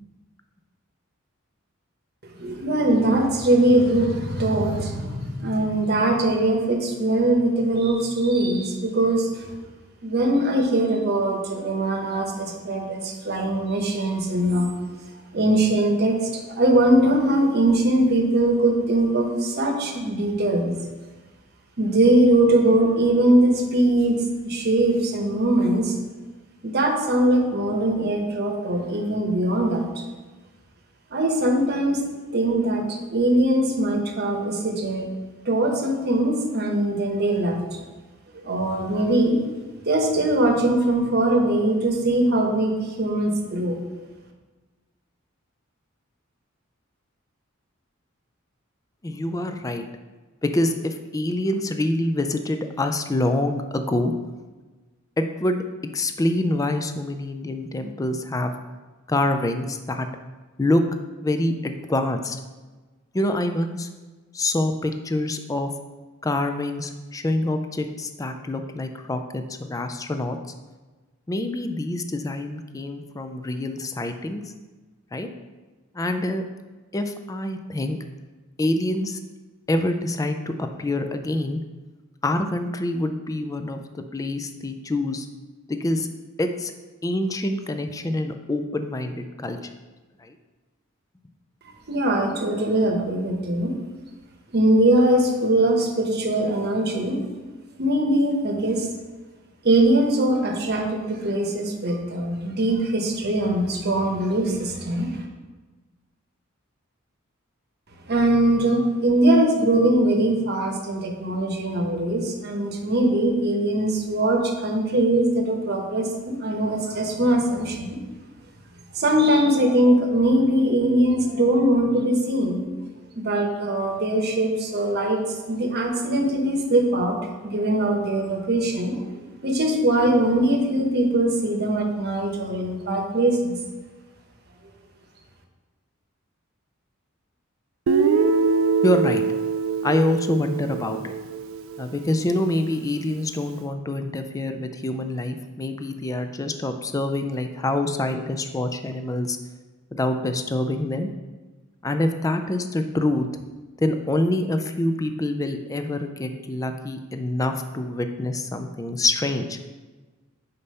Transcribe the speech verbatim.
Well, that's really a good thought, and that idea fits well with the Herald stories because when I hear about Vimana's disappearance flying missions in uh, ancient text, I wonder how ancient people could think of such details. They wrote about even the speeds, shapes, and movements that sound like modern aircraft or even beyond that. I sometimes think that aliens might have visited, taught some things, and then they left. Or maybe they're still watching from far away to see how big humans grow. You are right. Because if aliens really visited us long ago, it would explain why so many Indian temples have carvings that look very advanced. You know, I once saw pictures of carvings showing objects that look like rockets or astronauts. Maybe these designs came from real sightings, right? And uh, if I think aliens ever decide to appear again, our country would be one of the place they choose because it's ancient connection and open-minded culture, right? Yeah, I totally agree with you. India is full of spiritual energy. Maybe, I guess, aliens are attracted to places with uh, deep history and strong belief system. And uh, India is growing very fast in technology nowadays, and maybe aliens watch countries that are progressing. I know it's just my assumption. Sometimes I think maybe aliens don't want to be seen, but uh, their ships or lights they accidentally slip out, giving out their location, which is why only a few people see them at night or in quiet places. You're right. I also wonder about it. Uh, because you know, maybe aliens don't want to interfere with human life. Maybe they are just observing, like how scientists watch animals without disturbing them. And if that is the truth, then only a few people will ever get lucky enough to witness something strange.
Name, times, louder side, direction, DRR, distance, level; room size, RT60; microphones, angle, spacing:
voice 1, 2.4-9.5 10.0-14.7 15.3-20.8 21.8-26.0 26.6-30.0 31.1-32.0 32.3-35.1 35.5-37.6 38.3-39.4 39.8-43.8 91.9-93.8 94.5-97.2 97.8-98.9 99.6-105.1 108.1-118.0 118.9-122.7 123.1-125.2 125.5-127.2 127.4-129.0 129.4-133.5, right 1 dB, 50° right, 2 dB, 0.9 m, -21 dB
voice 2, 49.0-49.8 50.4-54.1 55.2-55.7 55.9-58.5 59.1-60.1 60.6-60.8 61.2-62.4 63.1-63.9 64.3-65.7 66.2-70.4 71.3-74.4 75.1-75.3 75.9-76.4 76.9-78.0 78.6-79.2 79.7-81.6 82.2-85.3 85.7-86.1 86.4-86.7 87.0-89.6 90.2-90.4 138.8-139.2 139.8-141.1 141.8-149.4 149.9-151.1 151.8-153.3 153.8-159.6, left 1 dB, 15° left, 7 dB, 0.4 m, -26 dB
Guitar, 137.9-141.8, right 5 dB, 70° right, 0.4 m, -23 dB
5.1 x 4.2 x 5.5 m, 1.3 s
head